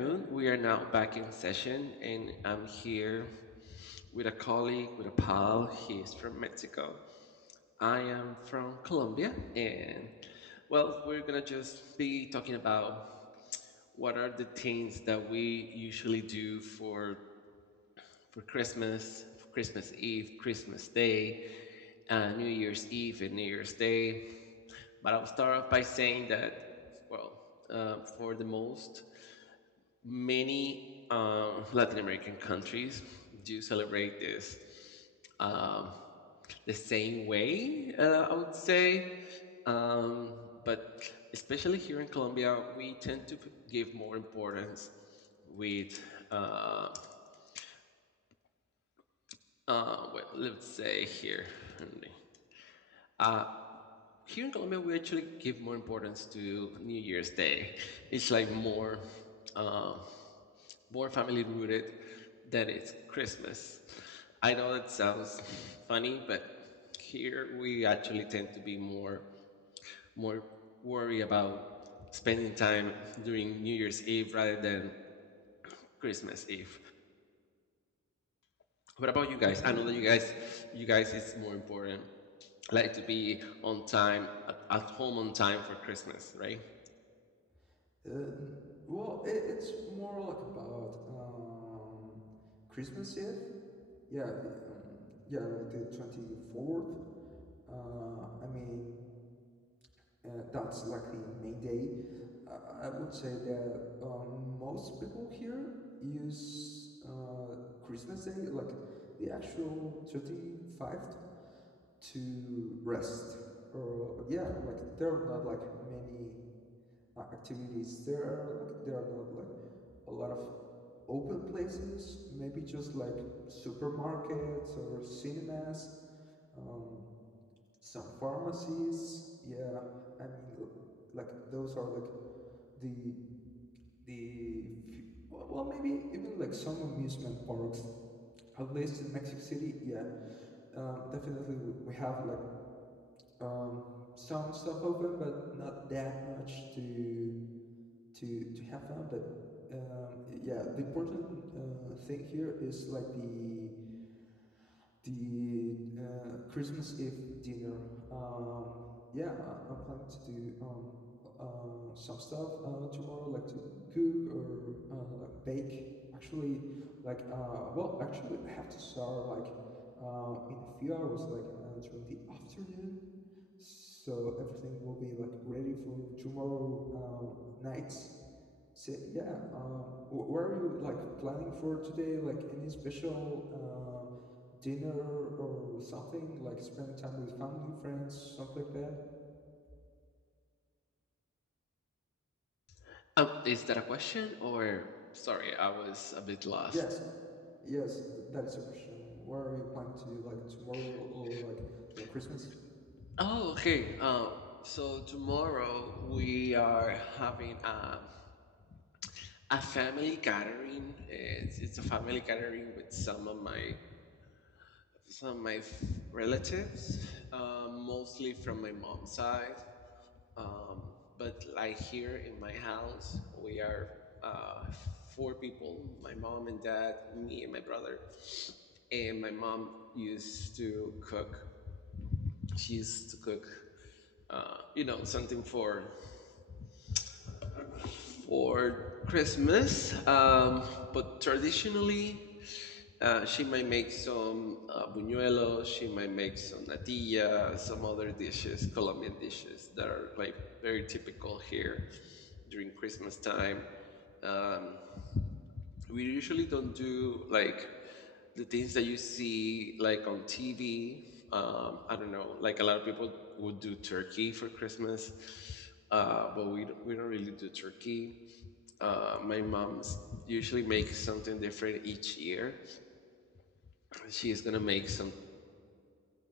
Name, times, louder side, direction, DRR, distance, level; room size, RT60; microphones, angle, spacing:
voice 1, 0.0-3.4 3.6-7.0 7.8-13.0 13.5-13.6 14.0-17.2 18.0-18.2 18.5-19.2 19.5-24.4 24.7-26.5 27.1-27.3 27.7-28.9 29.1-29.6 30.0-30.8 31.1-35.1 35.4-36.0 36.5-43.4 43.7-44.9 45.5-47.0 47.5-47.8 49.7-52.2 52.5-53.4 54.3-59.2 59.5-60.3 60.9-62.8 63.1-66.4 67.0-69.2 69.8-70.4 70.8-71.6 72.1-74.9 75.6-76.8 79.0-82.1 82.4-84.3 84.7-86.6 192.9-194.8 195.1-196.8 200.7-200.9 201.3-201.7 202.0-202.1 203.1-204.4 204.6-208.1 209.0-213.8 214.6-214.7 215.1-219.5 220.4-220.9 221.2-223.9 224.2-224.9 225.2-228.5 228.9-231.4 231.9-233.6 234.3-236.2 236.8-238.8 239.0-250.3 250.6-253.6 254.2-255.4 255.9-268.4 268.8-272.8 273.9-275.1, left 6 dB, 50° left, 7 dB, 0.4 m, -35 dB
voice 2, 88.0-88.6 88.9-92.2 92.7-93.3 94.1-94.4 94.6-94.9 95.3-96.8 97.7-98.9 100.2-105.7 106.0-108.7 109.2-111.0 111.5-111.6 112.0-113.4 113.7-116.3 117.2-119.5 120.1-120.5 121.1-123.1 123.5-125.9 126.5-127.0 127.8-129.8 130.2-130.7 131.1-132.0 132.8-133.1 134.0-135.0 135.3-137.8 138.5-142.4 143.4-143.8 144.2-147.3 148.1-149.2 149.7-153.7 154.6-154.7 155.0-157.8 158.1-158.7 159.1-160.9 161.2-163.4 163.7-165.8 166.2-169.4 170.0-173.0 173.6-178.1 178.8-184.1 184.6-189.0 196.7-197.0 197.6-201.5 202.0-202.5, equal, 10° right, -4 dB, 3.6 m, -41 dB
23.0 x 16.5 x 3.7 m, 2.3 s
head